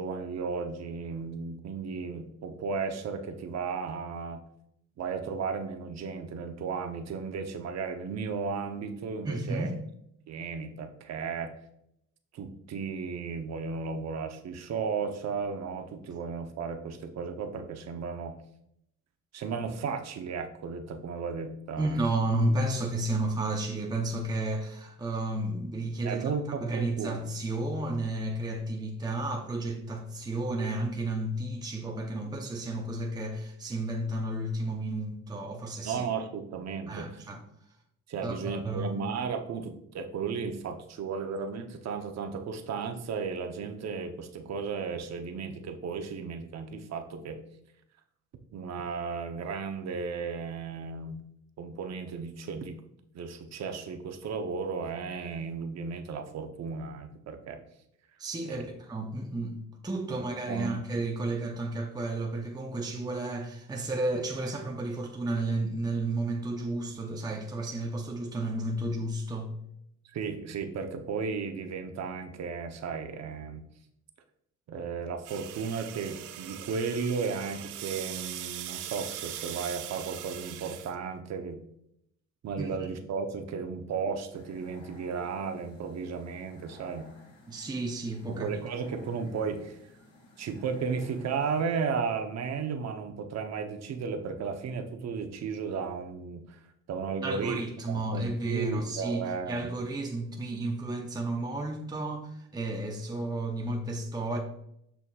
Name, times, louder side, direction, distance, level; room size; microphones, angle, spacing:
voice 1, 0.0-4.4 5.0-9.8 10.3-11.5 12.3-18.4 19.3-22.1 26.0-27.2 35.8-37.1 38.1-47.4 48.5-51.2 51.6-52.8 53.1-57.6 58.5-58.8 60.1-60.2 60.5-60.7 70.1-73.6 74.7-81.6 82.4-87.1 88.3-89.8 90.4-96.6 96.9-99.7, right 5 dB, 60° right, 0.8 m, -34 dB
voice 2, 9.3-9.7 21.8-26.3 26.6-36.0 36.9-37.4 38.2-39.0 58.2-69.5 82.6-82.7 87.5-88.5 97.2-104.4, right 2 dB, 15° right, 0.7 m, -32 dB
sound 1, 75.2-80.9, right 12 dB, 90° right, 0.5 m, -40 dB
sound 2, 84.3-91.7, left 2 dB, 65° left, 1.9 m, -56 dB
6.9 x 5.7 x 2.4 m
cardioid pair, 90°, 30 cm